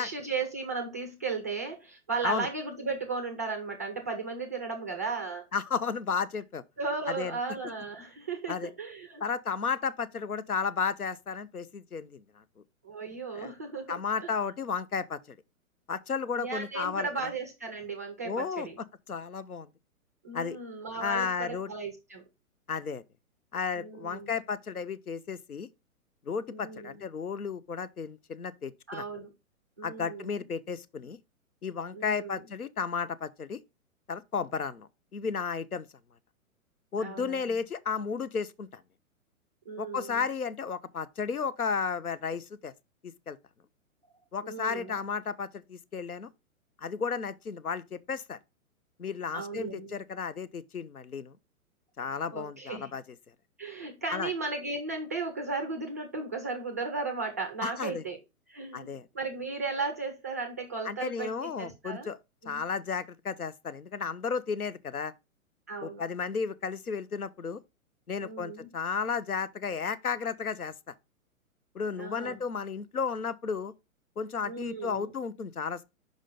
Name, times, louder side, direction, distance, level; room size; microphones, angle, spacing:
voice 1, 0.0-5.5 6.8-9.2 12.8-14.3 16.3-18.8 20.2-22.2 23.7-24.4 26.5-27.0 28.9-29.3 29.8-30.4 31.9-32.4 37.0-37.5 39.7-40.2 44.4-44.9 49.3-50.0 52.3-52.9 53.6-58.2 58.5-62.1 62.4-62.6 65.7-66.0 68.2-68.7 72.0-72.4 74.4-75.1, right 4 dB, 15° right, 0.3 m, -36 dB
voice 2, 5.5-6.6 7.1-7.3 8.5-8.7 9.2-12.4 13.3-13.5 13.9-15.4 15.9-17.3 18.2-18.7 19.1-19.7 20.3-20.6 21.0-21.7 22.7-23.0 23.5-25.7 26.3-29.0 29.8-31.2 31.6-33.6 34.1-35.9 36.9-38.8 39.8-42.7 43.3-43.4 44.3-46.3 46.8-48.4 49.0-51.4 52.0-53.0 54.1-54.3 57.6-58.0 58.7-59.1 60.8-62.2 62.4-65.1 65.8-67.6 68.1-70.9 71.7-73.7 74.2-75.8, left 6 dB, 90° left, 0.7 m, -33 dB
6.1 x 5.2 x 3.8 m
figure-of-eight pair, 120°, 43 cm